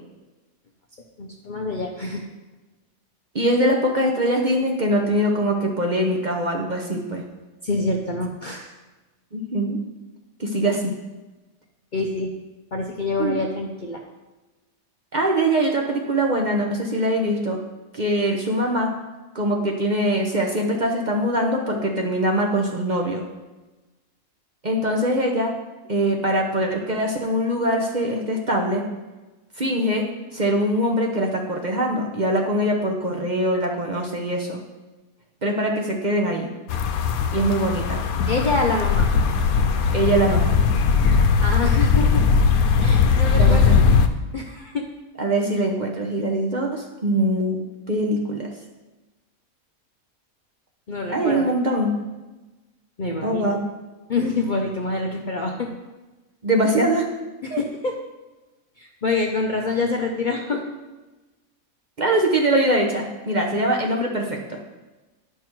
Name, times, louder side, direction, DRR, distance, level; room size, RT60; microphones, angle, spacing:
voice 1, 1.2-2.2 7.6-8.7 11.9-12.3 12.7-14.0 37.3-37.4 38.2-39.1 41.4-42.2 42.8-43.8 44.3-44.8 50.9-51.5 53.0-53.6 54.1-55.8 57.4-58.0 58.8-60.6, left 3 dB, 45° left, 1 dB, 0.6 m, -26 dB
voice 2, 3.3-7.2 9.3-9.8 10.4-10.9 13.2-13.4 15.1-17.6 17.9-18.9 19.3-23.2 24.6-25.5 25.9-28.9 29.6-30.1 30.3-34.6 35.4-36.5 37.3-38.0 39.9-40.5 43.4-43.8 45.2-48.5 51.1-51.9 53.2-53.7 56.4-57.0 57.5-57.6 62.0-64.6, right 1 dB, 35° right, 0 dB, 0.8 m, -22 dB
sound 1, 36.7-44.1, left 5 dB, 85° left, 1.1 m, -19 dB
10.5 x 5.6 x 4.6 m, 1.1 s
omnidirectional pair, 1.5 m